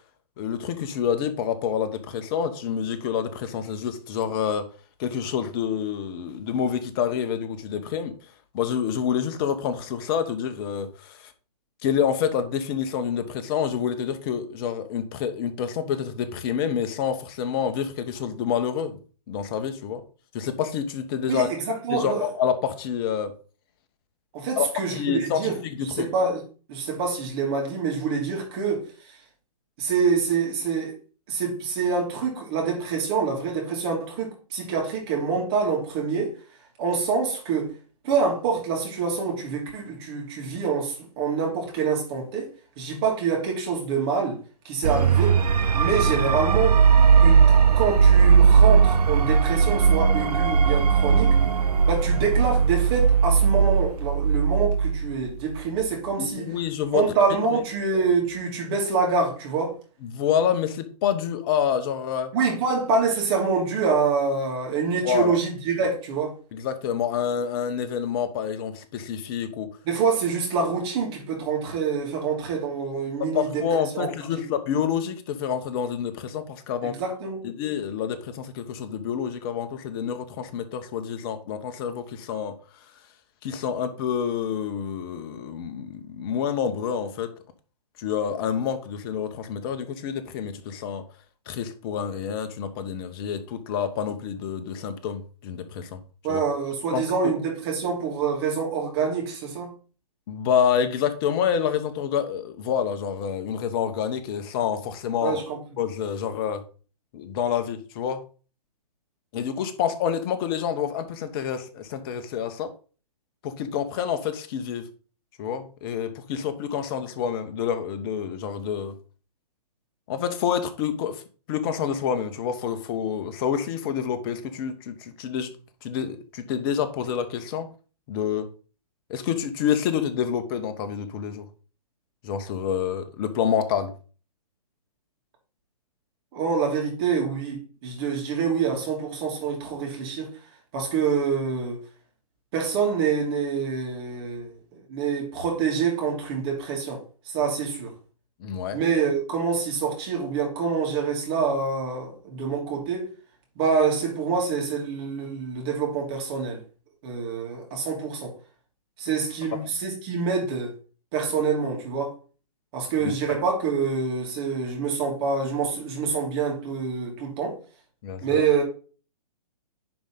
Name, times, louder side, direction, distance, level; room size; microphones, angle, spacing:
voice 1, 0.4-4.7 5.0-8.1 8.5-11.3 11.8-19.0 19.3-20.0 20.3-21.5 21.9-23.3 24.6-24.7 24.9-26.1 56.2-57.0 57.5-57.6 60.0-62.3 65.0-65.4 66.5-69.7 73.3-77.0 77.4-82.5 83.4-87.3 88.0-91.0 91.5-96.0 96.3-96.4 96.9-97.0 100.3-105.4 105.8-106.6 107.1-108.2 109.3-112.7 113.4-114.8 115.4-118.9 120.1-121.2 121.5-125.5 125.8-127.7 128.1-128.5 129.1-131.4 132.2-133.9 148.4-148.8 159.5-159.6 163.0-163.1 168.0-168.4, left 8 dB, 35° left, 1.2 m, -27 dB
voice 2, 21.3-22.3 24.3-26.4 26.7-29.2 29.8-30.9 31.3-36.3 36.8-37.7 38.0-42.5 42.8-44.4 44.6-45.4 45.7-46.8 47.2-51.3 51.8-56.6 56.9-59.8 62.3-66.4 69.8-73.6 73.9-74.4 76.8-77.5 96.2-99.7 105.2-105.6 136.3-140.3 140.7-141.8 142.5-147.9 148.7-153.1 153.5-156.6 157.0-158.3 159.0-160.7 161.1-162.1 162.7-167.6 168.2-168.6, right 5 dB, 40° right, 3.2 m, -26 dB
sound 1, 44.8-55.9, right 6 dB, 75° right, 1.0 m, -18 dB
10.0 x 5.0 x 4.0 m
hypercardioid pair, 135°, 20 cm